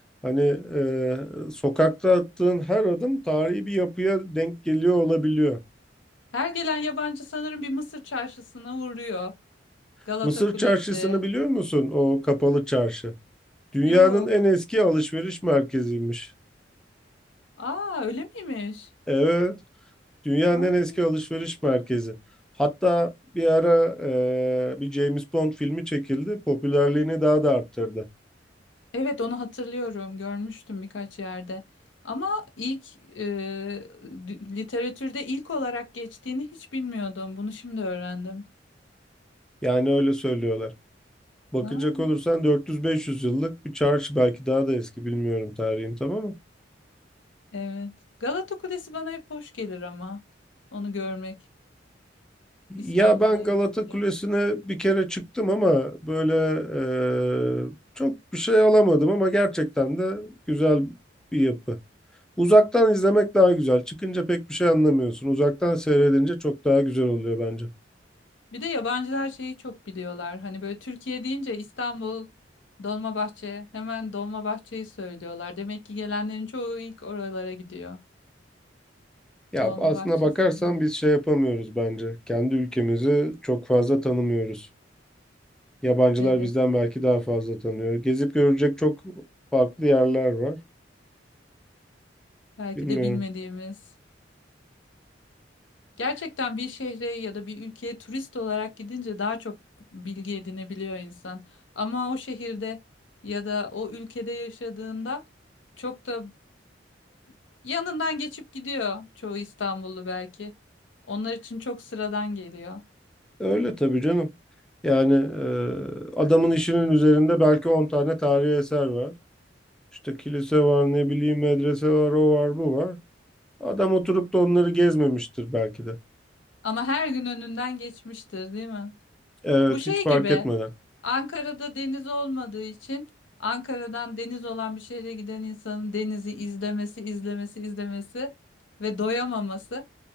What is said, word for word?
Hani e, sokakta attığın her adım tarihi bir yapıya denk geliyor olabiliyor. Her gelen yabancı sanırım bir Mısır çarşısına uğruyor. Galata Mısır Çarşısı'nı Kulesi. biliyor musun? O kapalı çarşı. Dünyanın Yok. en eski alışveriş merkeziymiş. Aa, öyle miymiş? Evet, dünyanın en eski alışveriş merkezi. Hatta bir ara e, bir James Bond filmi çekildi. Popülerliğini daha da arttırdı. Evet, onu hatırlıyorum. Görmüştüm birkaç yerde. Ama ilk e, d- literatürde ilk olarak geçtiğini hiç bilmiyordum. Bunu şimdi öğrendim. Yani öyle söylüyorlar. Ha, Bakacak olursan dört yüz beş yüz yıllık bir çarşı, belki daha da eski, bilmiyorum tarihini, tamam mı? evet. Galata Kulesi bana hep hoş gelir ama onu görmek Ya ben İstanbul'a Galata gidince. Kulesi'ne bir kere çıktım ama böyle e, çok bir şey alamadım, ama gerçekten de güzel bir yapı. Uzaktan izlemek daha güzel. Çıkınca pek bir şey anlamıyorsun. Uzaktan seyredince çok daha güzel oluyor bence. Bir de yabancılar şeyi çok biliyorlar. Hani böyle Türkiye deyince İstanbul, Dolmabahçe, hemen Dolmabahçe'yi söylüyorlar. Demek ki gelenlerin çoğu ilk oralara gidiyor. Ya aslına Dolmabahçe bakarsan biz şey yapamıyoruz bence. Kendi ülkemizi çok fazla tanımıyoruz. Yabancılar Evet. bizden belki daha fazla tanıyor. Gezip görecek çok farklı yerler var. Belki de Bilmiyorum. bilmediğimiz. Gerçekten bir şehre ya da bir ülkeye turist olarak gidince daha çok bilgi edinebiliyor insan. Ama o şehirde ya da o ülkede yaşadığında çok da yanından geçip gidiyor çoğu İstanbullu belki. Onlar için çok sıradan geliyor. Öyle tabii canım. Yani e, adamın işinin üzerinde belki on tane tarihi eser var. İşte kilise var, ne bileyim medrese var, o var, bu var. Adam oturup da onları gezmemiştir belki de. Ama her gün önünden geçmiştir, değil mi? Bu Evet, hiç şey fark gibi, etmeden. Ankara'da deniz olmadığı için Ankara'dan deniz olan bir şehre giden insanın denizi izlemesi, izlemesi, izlemesi ve doyamaması.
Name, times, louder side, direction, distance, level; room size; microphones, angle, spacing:
voice 1, 0.2-5.6 10.2-13.1 13.7-16.3 19.1-19.6 20.2-22.2 22.6-28.0 39.6-40.7 41.5-46.3 52.7-60.9 61.3-61.8 62.4-67.7 79.5-84.7 85.8-89.1 89.5-90.6 92.8-93.2 113.4-114.3 114.8-119.1 120.0-123.0 123.6-126.0 129.4-129.8 130.1-130.7, equal, 5° left, 0.4 m, -23 dB
voice 2, 6.3-9.3 10.1-11.2 13.8-14.3 17.6-18.9 20.5-21.0 28.9-31.6 32.0-38.4 41.6-42.1 47.5-47.9 48.2-50.2 50.7-51.4 52.8-53.5 53.9-54.0 68.5-72.3 72.8-78.0 79.6-80.1 80.5-80.7 86.2-86.5 92.6-93.7 96.0-99.5 99.9-101.4 101.8-102.8 103.2-105.2 105.8-106.3 107.6-110.5 111.1-112.8 126.6-128.9 129.7-130.4 131.0-133.1 133.4-138.3 138.8-139.8, left 3 dB, 85° left, 0.6 m, -32 dB
2.3 x 2.2 x 2.6 m
head